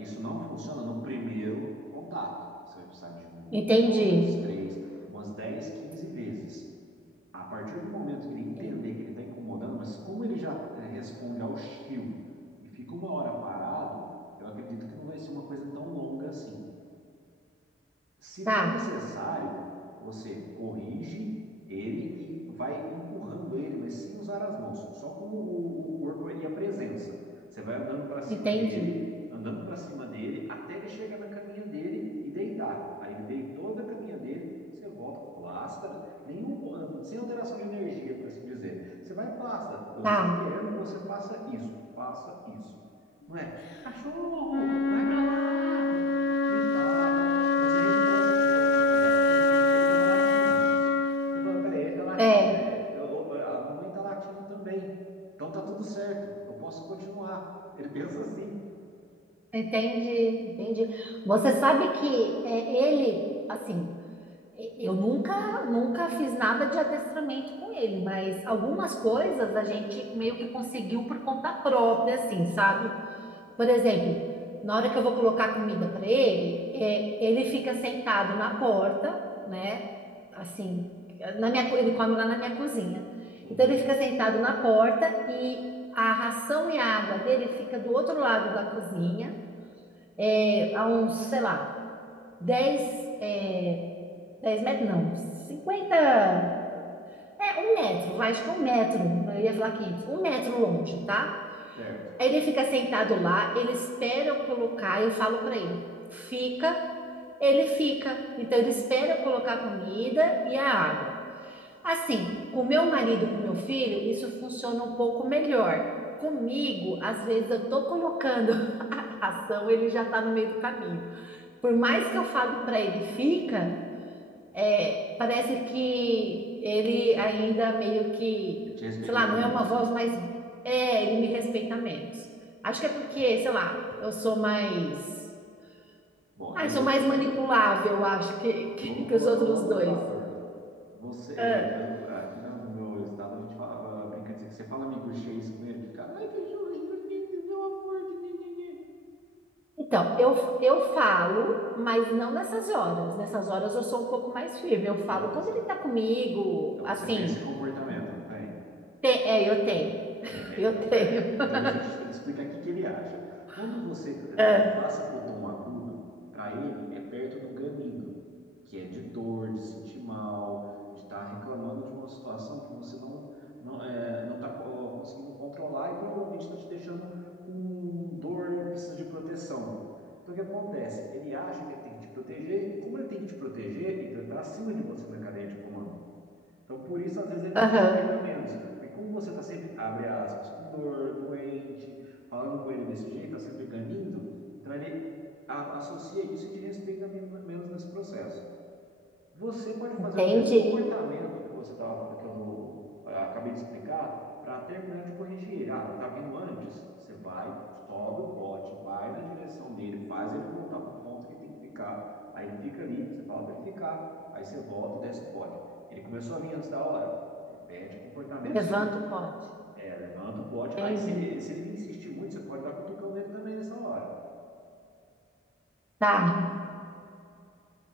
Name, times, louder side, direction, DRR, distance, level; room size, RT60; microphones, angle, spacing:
voice 1, 0.0-6.6 7.3-12.2 12.6-14.1 14.4-16.7 18.2-19.6 20.0-27.2 27.5-42.7 43.3-46.1 46.5-50.9 51.3-55.0 55.4-58.6 83.4-83.8 99.8-99.9 101.8-102.1 128.7-129.6 136.4-137.4 138.8-140.3 140.9-148.8 155.1-155.6 156.8-158.6 159.7-159.8 160.2-164.4 164.8-168.2 168.7-179.8 180.3-186.0 186.7-195.1 195.5-198.4 199.3-207.6 207.9-215.6 215.9-217.2 217.5-218.9 219.8-224.1, equal, 85° right, 0 dB, 2.3 m, -36 dB
voice 2, 3.5-4.3 8.6-8.8 18.5-18.8 28.3-28.9 40.0-40.4 52.2-52.6 59.5-63.2 63.5-63.9 64.6-72.9 73.6-74.2 74.6-79.2 79.5-79.9 80.3-80.8 81.2-83.0 83.5-89.3 90.2-91.7 92.4-92.9 93.2-93.8 94.4-95.1 95.5-96.8 97.4-101.3 102.2-105.8 106.1-106.8 107.4-111.1 111.8-115.9 116.2-123.7 124.5-128.6 129.1-130.3 130.6-132.2 132.6-135.0 136.6-140.0 141.4-141.7 149.8-157.3 159.0-159.9 160.2-161.8 163.5-163.6 164.4-164.7 187.5-188.0 200.0-200.8 218.4-219.3 220.8-221.2 226.0-226.5, right 1 dB, 10° right, 2 dB, 0.9 m, -26 dB
Wind instrument woodwind instrument, 44.5-52.5, left 3 dB, 65° left, 0.4 m, -24 dB
17.5 x 8.9 x 4.9 m, 2.5 s
head